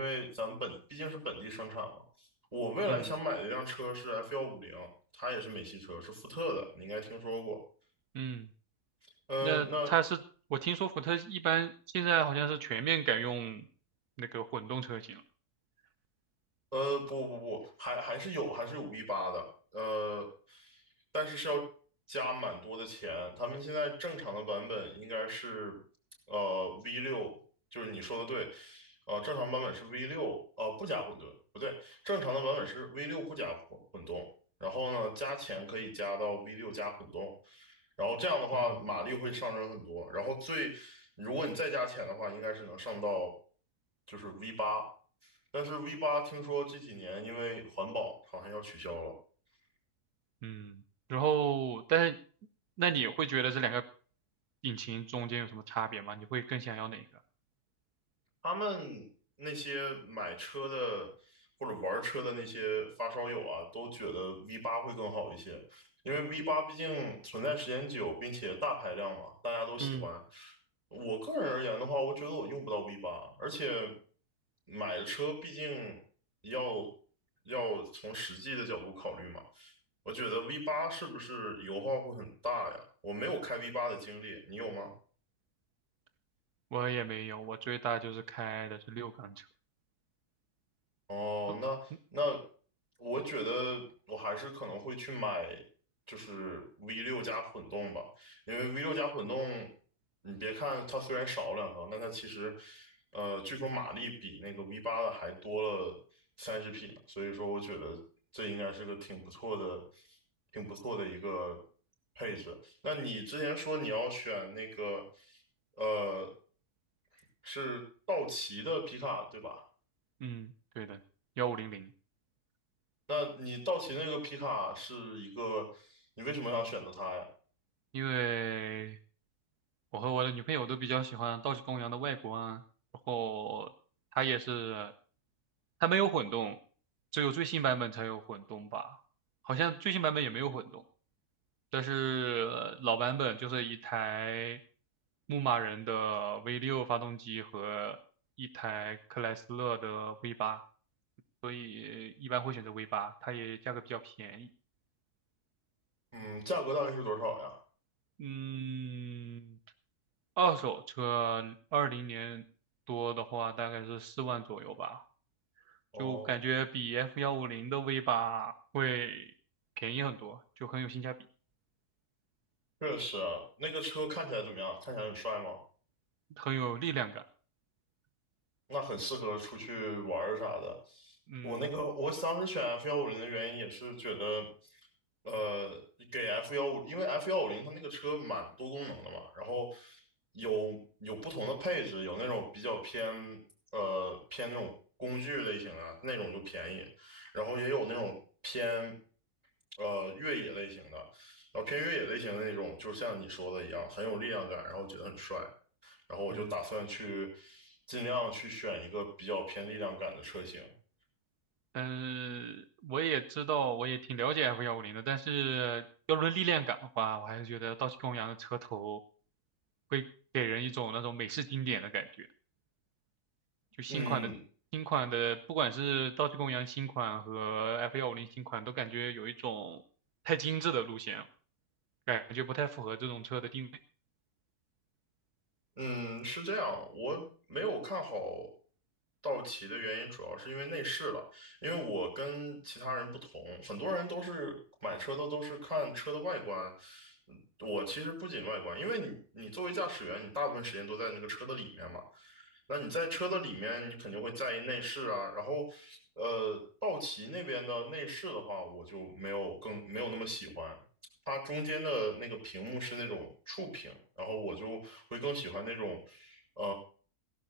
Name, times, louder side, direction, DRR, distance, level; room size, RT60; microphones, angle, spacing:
voice 1, 0.0-2.0 2.5-4.9 5.1-7.6 9.3-9.9 16.7-19.5 19.7-20.8 21.1-21.7 22.1-25.8 26.3-27.3 27.7-34.3 34.6-43.3 44.1-44.9 45.5-49.1 58.4-59.1 59.4-70.6 70.9-73.9 74.7-76.0 76.4-76.9 77.4-79.7 80.1-84.9 91.1-92.4 93.0-95.6 96.1-99.7 100.2-106.0 106.4-108.0 108.3-109.8 110.5-111.6 112.2-115.4 115.8-116.3 117.4-117.8 118.1-119.6 123.1-127.2 156.1-157.6 165.9-166.3 172.8-175.6 178.7-181.2 181.4-184.5 185.2-185.8 186.1-190.0 190.3-193.4 193.7-194.7 195.0-198.2 198.4-198.9 199.8-205.5 205.8-210.7 223.9-224.4 235.8-238.5 239.2-260.7 261.3-266.7, equal, 25° right, 2 dB, 5.9 m, -37 dB
voice 2, 8.1-8.5 9.4-10.2 10.5-13.6 14.2-15.2 50.4-50.8 51.1-52.2 52.8-53.8 54.6-57.1 69.8-70.1 86.7-89.4 91.5-91.6 120.2-121.0 121.4-121.9 127.9-129.0 129.9-132.6 133.1-133.7 134.1-134.9 135.8-136.6 137.1-139.0 139.4-140.8 141.7-144.6 145.3-148.0 148.4-150.6 151.4-154.5 158.2-159.5 160.4-162.4 162.9-165.0 166.0-169.3 169.8-171.1 176.4-177.2 181.3-181.6 206.3-206.5 211.7-219.0 219.9-220.1 220.3-222.3 223.8-224.3 224.7-229.8 230.2-231.3 232.1-233.7, right 8 dB, 85° right, 9 dB, 1.4 m, -34 dB
17.5 x 16.5 x 2.7 m, 0.41 s
omnidirectional pair, 1.6 m